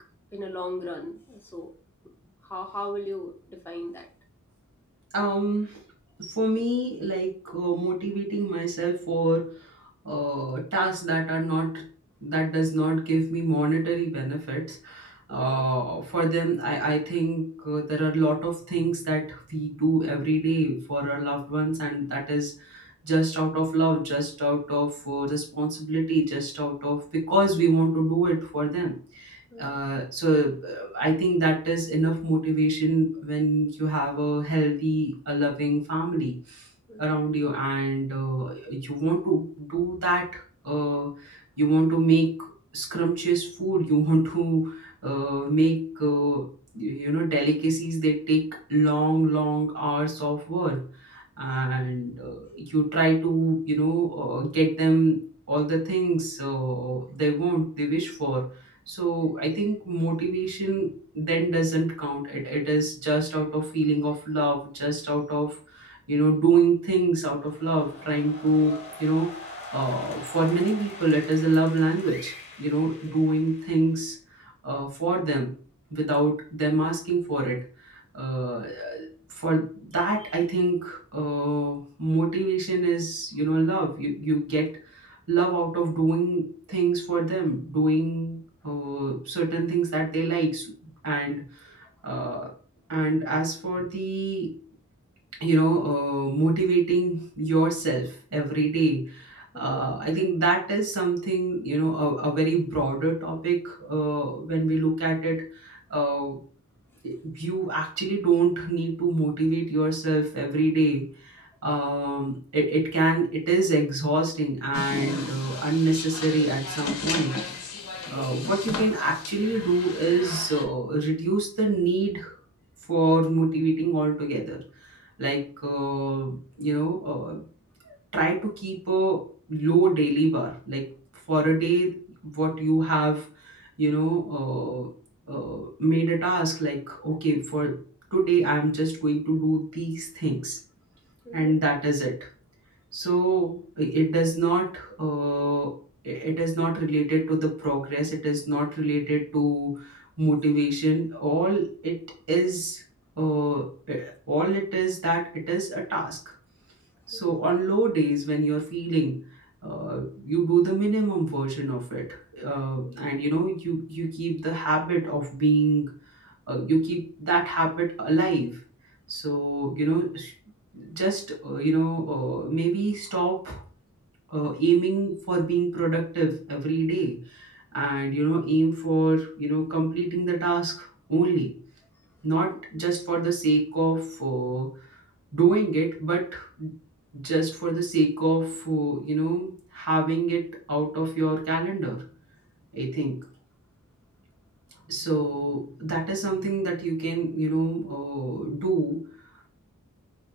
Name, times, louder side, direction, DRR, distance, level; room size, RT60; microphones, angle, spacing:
voice 1, 0.3-1.7 2.4-4.1 15.3-15.7 29.5-29.8 36.9-37.2 72.9-73.2 99.5-99.9 118.1-118.5 141.2-141.6 157.1-157.4 162.8-163.1 182.7-182.8, left 1 dB, 10° left, 3 dB, 0.4 m, -37 dB
voice 2, 5.1-5.8 6.2-9.5 10.0-11.8 12.2-36.6 37.0-42.4 42.7-46.4 46.7-55.2 55.5-58.4 58.9-72.3 72.6-74.1 74.4-75.5 75.9-77.6 77.9-79.1 79.4-84.7 85.0-90.6 91.0-91.7 92.0-92.5 92.9-94.6 95.4-106.4 107.0-117.4 118.1-122.3 122.9-124.6 125.2-127.4 127.9-129.2 129.5-130.9 131.3-132.0 132.2-134.9 135.3-137.8 138.1-140.6 141.3-142.1 142.9-145.7 146.0-152.0 152.3-152.8 153.2-156.2 157.1-159.2 159.6-162.1 162.4-165.9 166.5-168.6 169.1-170.3 170.7-173.6 174.3-181.6 182.2-184.7 185.3-186.7 187.1-192.0 192.8-193.2 194.9-199.1, right 2 dB, 85° right, 1 dB, 1.2 m, -25 dB
sound 1, 67.2-74.1, left 2 dB, 30° left, 0.7 m, -42 dB
sound 2, 114.7-120.6, left 3 dB, 85° left, 0.7 m, -34 dB
3.3 x 2.6 x 2.7 m, 0.41 s
head